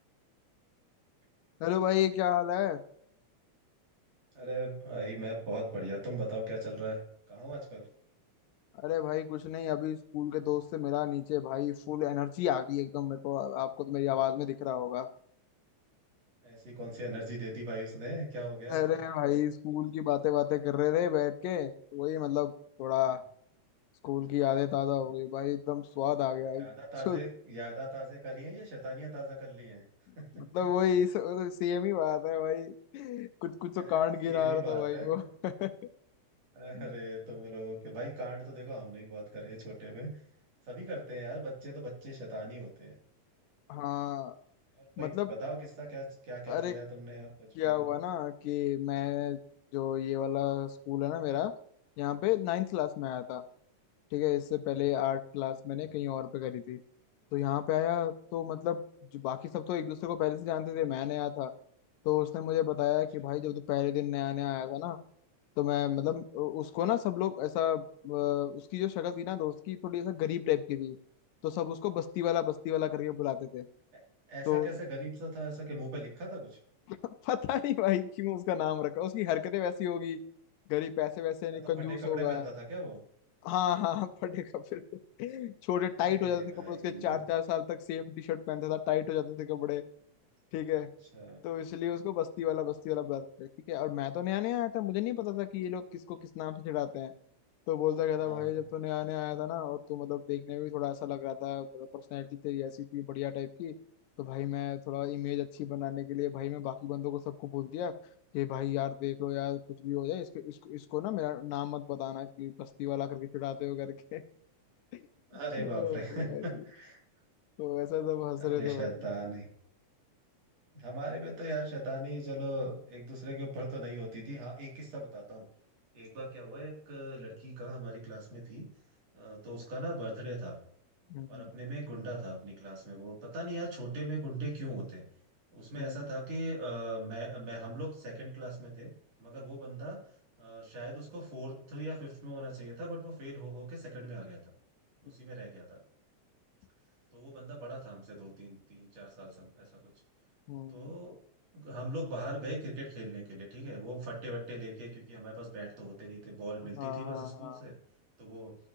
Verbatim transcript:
Hello भाई, क्या हाल है। अरे भाई मैं बहुत बढ़िया। तुम बताओ क्या चल रहा है। कहाँ हो आजकल। अरे भाई कुछ नहीं, अभी स्कूल के दोस्त से मिला नीचे। भाई फुल एनर्जी आ गई एकदम मेरे को। आपको तो मेरी आवाज में दिख रहा होगा। ऐसी कौन सी एनर्जी दे दी भाई उसने, क्या हो गया। अरे भाई स्कूल की बातें बातें कर रहे थे बैठ के, तो वही मतलब थोड़ा स्कूल की यादें ताजा हो गई भाई, एकदम स्वाद आ गया। यादा तो ताजे यादा ताजे करी है या शैतानियां ताजा कर ली हैं। मतलब वही सेम ही बात है भाई। कुछ कुछ तो कांड गिरा सेम ही रहा था बात भाई है। वो। अरे तुम लोगों के भाई कांड तो देखो, हमने भी बहुत करे हैं छोटे में। सभी करते हैं यार, बच्चे तो बच्चे शैतानी होते हैं। हाँ और कोई मतलब, बताओ किस्सा, क्या क्या क्या अरे किया है तुमने यार क्या बचपन में। हुआ ना कि मैं, जो ये वाला स्कूल है ना मेरा, यहाँ पे नाइन्थ क्लास में आया था। ठीक है, इससे पहले आर्ट क्लास मैंने कहीं और पे करी थी। तो यहाँ पे आया तो मतलब जो बाकी सब तो एक दूसरे को पहले से जानते थे, मैं नया था। तो उसने मुझे बताया कि अच्छा। भाई जब तू पहले दिन नया नया आया था ना, तो मैं मतलब उसको ना सब लोग ऐसा अ, उसकी जो शक्ल थी ना दोस्त की, थोड़ी ऐसा गरीब टाइप की थी। तो सब उसको बस्ती वाला बस्ती वाला करके बुलाते थे। ऐ- तो ऐसा कैसे गरीब सा था, ऐसा कि मुंह पे लिखा था कुछ। पता नहीं भाई क्यों उसका नाम रखा, उसकी हरकतें वैसी होगी। गरीब, पैसे वैसे नहीं, मतलब फटे कंजूस कपड़े होगा। पहनता था क्या वो। हाँ हाँ हाँ, फटे कपड़े, छोटे टाइट हो अरे जाते थे कपड़े उसके, चार चार भाई। साल तक सेम टी शर्ट पहनता था, टाइट हो जाते थे कपड़े। ठीक है। अच्छा। तो इसलिए उसको बस्ती वाला बस्ती वाला बुलाते थे। ठीक है, और मैं तो नया नया आया था, मुझे नहीं पता था कि ये लोग किसको किस नाम से चिढ़ाते हैं। तो बोलता कहता भाई हाँ। जब तो नया नया आया था ना, और तू मतलब देखने में भी थोड़ा ऐसा लग रहा था, पर्सनैलिटी तेरी ऐसी थी बढ़िया टाइप की। तो भाई मैं थोड़ा इमेज अच्छी बनाने के लिए भाई मैं बाकी बंदों को सबको बोल दिया कि भाई यार देख लो यार, कुछ भी हो जाए इसको इसको इसको ना मेरा नाम मत बताना कि बस्ती वाला करके चिढ़ाते हो करके। अरे बाप रे। तो भाई, तो ऐसा सब हंस रहे अरे थे भाई। शैतानी। हमारे में तो यार शैतानी चलो एक दूसरे के ऊपर तो नहीं होती थी। हाँ एक किस्सा बताता हूँ। एक बार क्या हुआ, एक लड़की का हमारी क्लास में थी। अ, तो उसका ना बर्थडे था। और हम्म अपने में एक गुंडा था अपनी क्लास में, वो पता नहीं यार छोटे में गुंडे क्यों होते हैं। उसमें ऐसा था कि अ, मैं मैं हम लोग सेकंड क्लास में थे। मगर वो बंदा अ, शायद उसको फोर्थ या फिफ्थ में होना चाहिए था, बट वो फेल हो हो के सेकंड में आ गया था। उसी में रह गया था। तो वो बंदा बड़ा था हमसे, दो तीन तीन चार साल सब ऐसा कुछ। तो हम्म हम लोग बाहर गए क्रिकेट खेलने के लिए, ठीक है। वो फट्टे वट्टे लेके, क्योंकि हमारे पास बैट तो होते नहीं थे, बॉल मिलती हाँ थी बस हाँ स्कूल से। हाँ। तो वो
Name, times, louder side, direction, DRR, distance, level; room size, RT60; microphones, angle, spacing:
voice 1, 1.6-2.8 8.8-15.1 18.7-22.5 22.8-23.2 24.0-26.7 27.1-27.2 30.4-35.7 36.7-36.9 43.7-44.4 45.0-45.3 46.5-46.8 47.6-49.4 49.7-51.5 52.0-53.4 54.1-56.8 57.3-58.8 59.1-61.5 62.1-65.0 65.6-71.0 71.4-73.7 74.5-74.7 76.9-77.0 77.2-80.2 80.7-82.4 83.4-84.8 85.2-89.8 90.5-90.9 91.4-97.1 97.7-103.8 104.2-107.9 108.3-114.2 114.9-115.0 115.6-116.5 117.6-118.9 131.1-131.5 135.8-136.0 150.5-151.0 156.8-157.6, left 12 dB, 85° left, 8 dB, 2.0 m, -32 dB
voice 2, 4.3-7.0 7.3-7.9 16.4-19.0 26.6-29.8 30.2-30.5 33.8-35.1 36.5-40.1 40.6-42.9 44.8-47.9 55.8-55.9 63.2-63.3 73.9-76.6 81.8-83.0 86.0-87.2 91.1-91.4 98.2-98.6 115.3-117.0 118.4-119.5 120.7-125.5 125.9-128.6 129.1-130.6 131.3-135.0 135.5-138.9 139.2-140.0 140.4-144.5 145.0-145.8 147.1-149.8 150.7-151.2 151.5-157.8 158.2-158.6, right 1 dB, 65° right, -2 dB, 3.5 m, -40 dB
13.0 x 6.2 x 2.7 m, 0.67 s
omnidirectional pair, 3.3 m